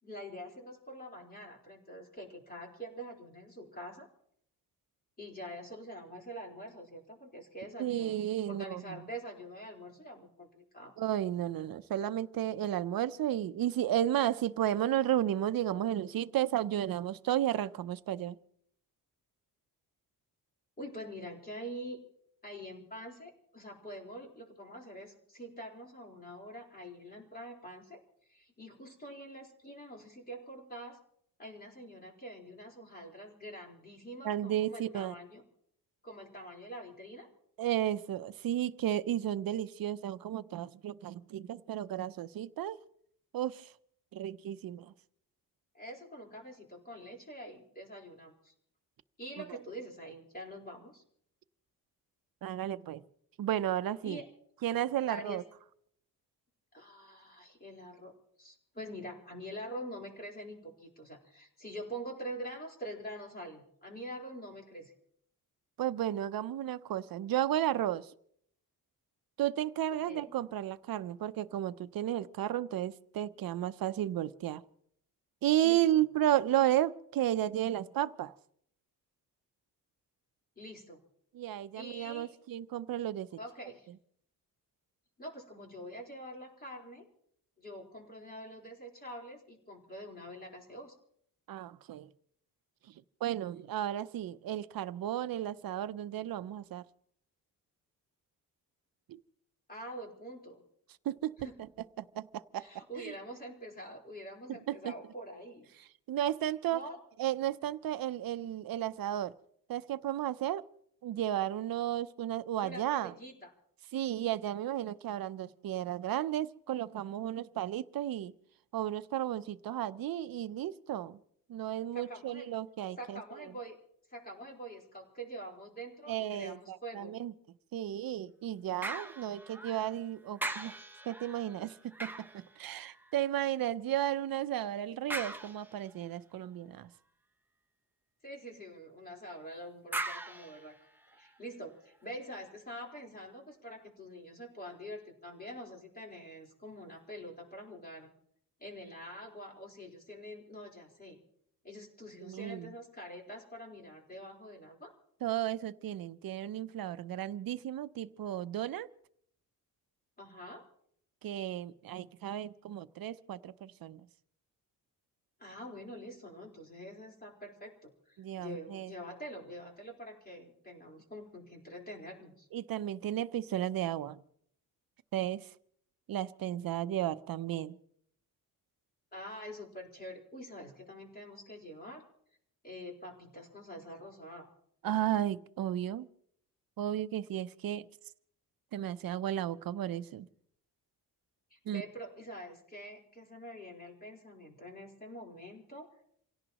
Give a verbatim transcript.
La idea sí no es por la mañana, pero entonces que, que cada quien desayune en su casa y ya, ya solucionamos el almuerzo, ¿cierto? Porque es que desayuno, Sí, no. organizar desayuno y almuerzo ya muy complicado. Ay, no, no, no, solamente el almuerzo y, y si, es más, si podemos nos reunimos, digamos, en un sitio, desayunamos todo y arrancamos para allá. Uy, pues mira que ahí, ahí en Pance, o sea, podemos, lo que podemos hacer es citarnos a una hora ahí en la entrada de Pance y justo ahí en la esquina, no sé si te acordás, hay una señora que vende unas hojaldras grandísimas que son como el Grandísima. tamaño, como el tamaño de la vitrina. Eso, sí, que, y son deliciosas, son como todas crocanticas, pero grasositas. Uf, riquísimas. Eso con un cafecito con leche y ahí desayunamos. Y lo que tú dices, ahí ya nos vamos. Hágale pues. Bueno, ahora sí. Y ¿Quién hace el arroz? Arias, ay, el arroz. Pues mira, a mí el arroz no me crece ni poquito. O sea, si yo pongo tres granos, tres granos salen. A mí el arroz no me crece. Pues bueno, hagamos una cosa. Yo hago el arroz. Tú te Ok. encargas de comprar la carne, porque como tú tienes el carro, entonces te queda más fácil voltear. Y Listo, el pro- lo de que ella lleve las papas. listo. Y ahí ya miramos Y, quién compra los ok. desechables. No, pues como yo voy a llevar la carne, yo compro de una vez los desechables y compro de una vez la gaseosa. Ah, ok. Bueno, ahora sí, el carbón, el asador, ¿dónde lo vamos a hacer? Ah, buen punto. Hubiéramos empezado, hubiéramos empezado por ahí. No es tanto, No, eh, no es tanto el, el, el asador. ¿Sabes qué podemos hacer? Llevar unos, unas, o una allá. parrillita. Sí, y allá me imagino que habrán dos piedras grandes, colocamos unos palitos y, o unos carboncitos allí y listo. No es mucho Sacamos el, lo que hay que sacamos el hacer. boy, sacamos el Boy Scout que llevamos dentro y creamos fuego. Exactamente, sí, y ya, no hay que llevar, y- o- ¿qué te imaginas? ¿Te imaginas llevar un asador al río? Es como aparecen las colombianas. Sí, sí, sí, un- una sabra la por acá como berraco. Listo. Ve, y ¿sabes qué estaba pensando? Pues para que tus niños se puedan divertir también. No sé si tenés como una pelota para jugar en el agua o si ellos tienen, no, ya sé. Ellos, tus hijos tienen de esas caretas para mirar debajo del agua. Todo eso tienen. Tienen un inflador grandísimo tipo dona, Ajá. que ahí cabe como tres, cuatro personas. Ah, bueno, listo, ¿no? Entonces ese está perfecto. Llevamos Lle- eso. Llévatelo, llévatelo para que tengamos como con qué entretenernos. Y también tiene pistolas de agua. Entonces, las pensaba llevar también. Ay, súper chévere. Uy, ¿sabes qué también tenemos que llevar? Eh, papitas con salsa rosada. Ay, obvio. Obvio que sí, es que se me hace agua la boca por eso. Mm. Ve, pero, ¿y sabes qué, qué se me viene al pensamiento en este momento?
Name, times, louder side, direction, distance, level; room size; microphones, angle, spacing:
voice 1, 0.0-4.1 5.2-8.1 8.5-10.9 20.8-22.1 22.4-28.0 28.3-31.0 31.4-35.4 36.0-37.3 45.7-48.5 49.2-51.0 54.0-54.3 55.1-55.4 56.7-64.9 70.1-70.3 75.6-76.0 80.6-81.0 81.7-82.3 83.4-83.9 85.2-87.1 87.6-90.9 99.7-100.6 101.4-101.6 102.6-105.7 106.7-107.0 112.6-113.5 121.9-122.5 123.0-123.8 124.1-127.2 138.2-140.7 141.1-148.1 148.6-151.2 151.6-154.9 160.2-160.6 165.4-172.5 179.1-182.0 182.6-184.5 191.5-195.9, equal, 25° left, 4.2 m, -45 dB
voice 2, 7.8-9.0 11.0-18.4 34.2-35.1 37.6-42.8 43.3-43.7 44.1-44.9 52.4-53.0 53.4-54.2 54.6-55.4 65.8-68.1 69.4-74.6 75.4-78.3 81.3-83.3 91.5-92.1 93.2-96.8 99.1-99.2 101.0-101.4 102.0-102.6 103.0-103.1 104.5-104.9 106.1-106.8 107.2-109.3 109.7-110.6 111.0-113.1 113.9-118.3 118.7-121.2 121.5-123.2 126.1-127.3 127.7-130.8 131.1-136.9 152.2-152.7 155.2-158.9 161.2-164.0 168.2-168.9 172.5-174.2 175.1-175.4 176.1-177.8 184.8-186.1 186.8-187.9 188.7-190.3 191.7-191.8, right 12 dB, 70° right, 0.7 m, -33 dB
sound 1, 128.8-130.0 130.4-133.2 135.1-136.1 139.9-141.4 141.9-142.0, right 2 dB, 5° right, 0.9 m, -41 dB
28.0 x 17.0 x 3.0 m
wide cardioid pair, 145°, 37 cm